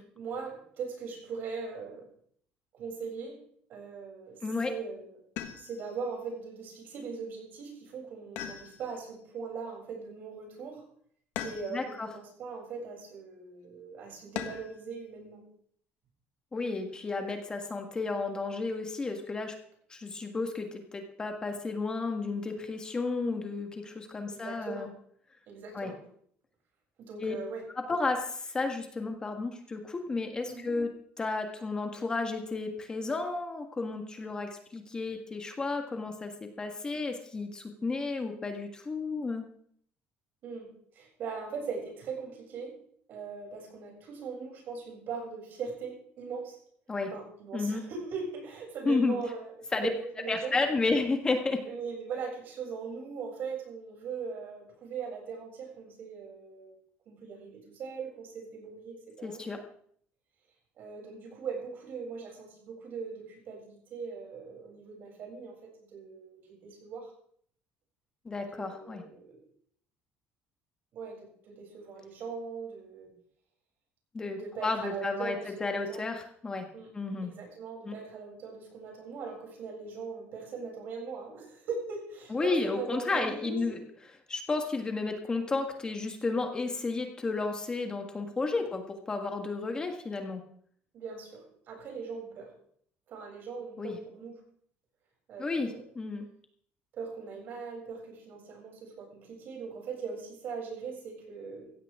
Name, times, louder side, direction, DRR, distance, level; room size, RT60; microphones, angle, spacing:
voice 1, 0.0-2.1 2.7-3.4 3.7-5.2 5.5-10.9 11.4-15.5 24.3-24.9 25.5-26.0 27.0-27.6 30.5-30.8 40.4-42.8 43.1-46.6 47.1-49.5 49.8-50.6 51.6-56.8 57.1-59.4 60.8-65.6 65.8-67.1 68.4-69.4 70.9-73.1 74.3-76.1 76.7-76.9 77.2-83.8 88.6-88.7 90.9-92.5 93.1-94.4 95.3-95.9 96.9-101.7, right 5 dB, 55° right, 0 dB, 7.3 m, -40 dB
sound 1, 5.4-6.0 8.3-9.1 11.3-12.1 14.3-14.9 16.6-17.2, left 10 dB, 80° left, 1.5 m, -40 dB
voice 2, 11.7-12.1 16.5-19.5 19.9-24.9 25.7-25.9 27.2-27.4 27.9-30.9 31.2-36.3 36.6-39.5 46.9-47.1 47.5-47.8 48.8-49.2 49.7-49.9 50.3-51.6 59.2-59.6 68.2-69.0 74.1-75.3 75.6-76.7 76.9-77.3 77.8-77.9 82.3-83.8 84.3-90.4 93.8-94.0 95.4-96.3, left 3 dB, 20° left, 4 dB, 1.6 m, -32 dB
16.5 x 15.0 x 3.7 m, 0.63 s
cardioid pair, 135°, 4 cm